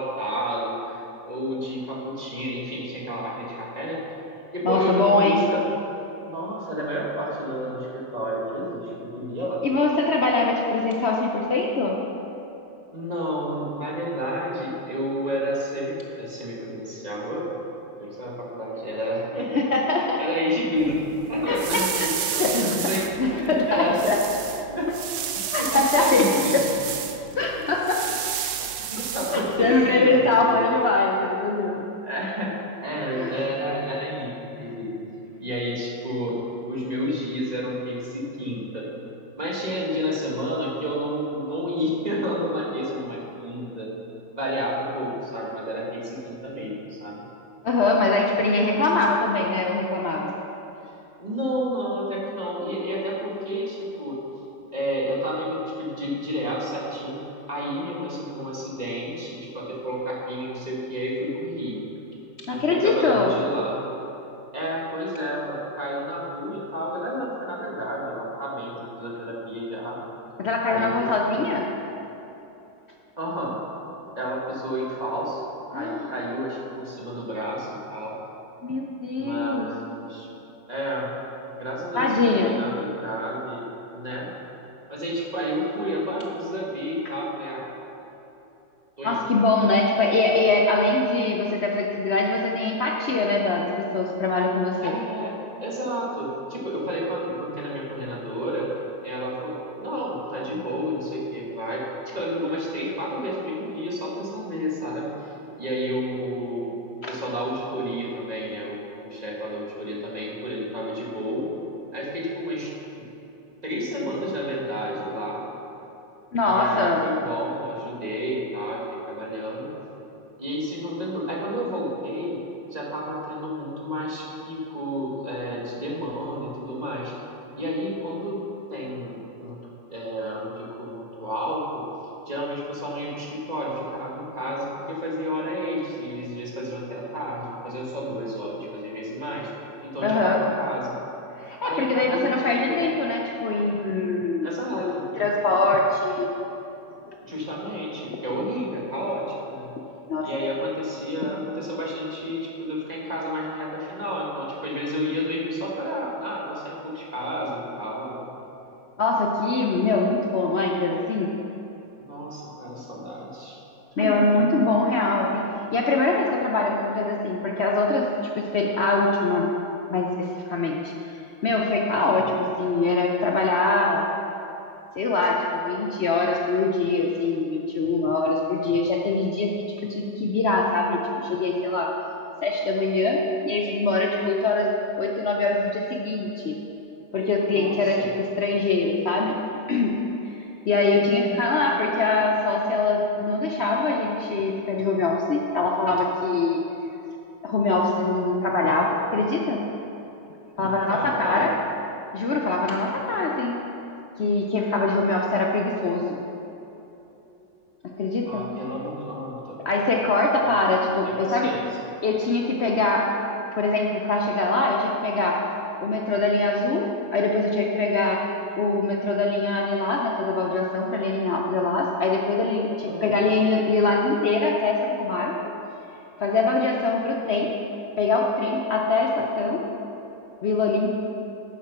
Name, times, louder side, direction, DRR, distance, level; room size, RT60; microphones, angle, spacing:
voice 1, 0.0-4.1 4.5-5.6 6.2-9.6 12.9-17.5 17.9-19.6 20.2-21.0 21.3-24.1 24.7-24.9 25.5-26.6 28.9-30.6 32.0-32.5 32.8-35.0 35.4-36.4 36.7-38.8 39.4-43.9 44.3-47.2 51.2-54.2 54.7-57.2 57.5-61.8 62.5-63.8 64.5-70.0 70.6-71.1 71.4-71.5 73.2-73.6 74.2-75.4 75.7-78.2 79.1-80.3 80.7-81.2 81.6-83.7 83.9-84.3 84.9-87.7 89.0-89.2 94.8-95.3 95.6-98.7 99.0-101.9 102.1-106.7 107.1-111.5 111.9-113.0 113.6-115.4 116.4-119.7 120.4-122.4 122.7-127.1 127.6-128.4 128.7-131.9 132.3-139.5 139.8-141.0 141.6-142.2 142.6-142.8 144.4-145.0 147.2-149.7 150.2-158.3 162.0-163.6 164.0-164.4 172.0-172.3 187.5-188.1 190.9-191.7 200.6-201.6 208.3-209.6 211.2-211.7 222.8-223.2, equal, 25° right, -4 dB, 1.6 m, -30 dB
voice 2, 4.6-5.4 9.6-12.0 19.5-20.2 21.5-22.1 22.4-22.8 23.2-24.2 25.5-26.3 26.5-26.6 27.4-28.0 28.6-28.7 29.3-31.8 33.1-33.3 47.6-50.3 62.5-63.3 70.4-71.6 75.7-76.1 78.6-79.7 81.9-82.5 89.0-94.9 107.0-107.1 116.3-117.0 140.0-140.4 141.4-146.3 147.0-147.1 150.1-150.5 159.0-161.3 164.0-169.5 169.9-170.9 171.4-172.3 172.6-174.0 175.0-179.5 179.8-181.9 182.4-184.7 185.0-186.6 187.1-189.4 189.7-190.0 190.3-196.6 197.4-199.6 200.6-201.5 202.1-203.6 204.2-206.2 207.8-208.4 209.6-211.5 212.0-213.1 213.6-215.4 215.8-218.2 218.6-225.3 226.2-227.5 228.0-229.6 230.4-230.9, left 3 dB, 90° left, 0 dB, 0.5 m, -23 dB
sound 1, 20.8-30.0, right 9 dB, 90° right, 1.4 m, -32 dB
9.6 x 7.3 x 6.0 m, 3.0 s
omnidirectional pair, 2.1 m